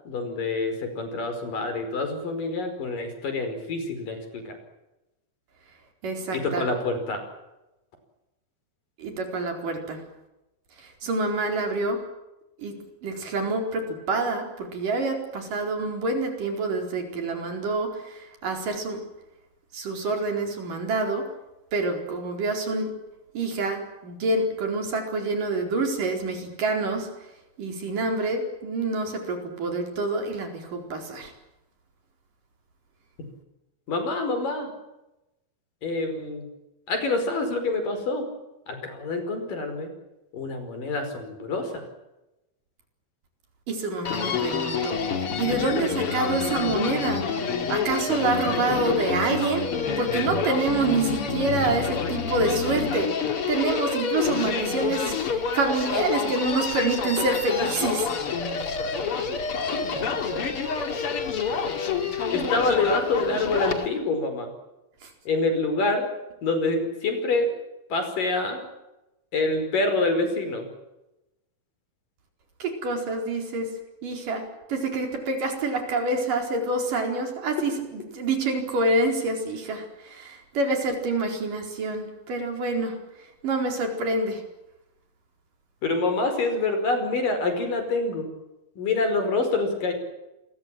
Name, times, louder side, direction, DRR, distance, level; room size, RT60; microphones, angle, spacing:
voice 1, 0.1-4.6 6.3-7.2 33.9-34.7 35.8-36.4 36.9-38.2 38.7-39.9 40.3-41.9 62.3-64.5 65.3-66.0 66.4-67.5 67.9-68.6 69.3-70.7 85.8-88.3 88.8-89.9, left 3 dB, 65° left, 7 dB, 6.7 m, -26 dB
voice 2, 6.0-6.7 9.0-10.0 10.8-12.0 12.6-12.8 13.0-19.0 19.7-21.3 21.7-22.9 23.3-27.1 27.6-31.3 43.7-45.0 45.4-47.3 47.7-49.7 50.0-53.1 53.5-58.1 62.0-62.2 65.0-65.1 72.6-73.7 74.0-83.0 83.4-84.4, right 3 dB, 65° right, 4 dB, 5.9 m, -27 dB
Human voice, 44.0-63.9, left 5 dB, 45° left, 2.7 m, -28 dB
28.0 x 22.0 x 7.6 m, 0.96 s
omnidirectional pair, 4.1 m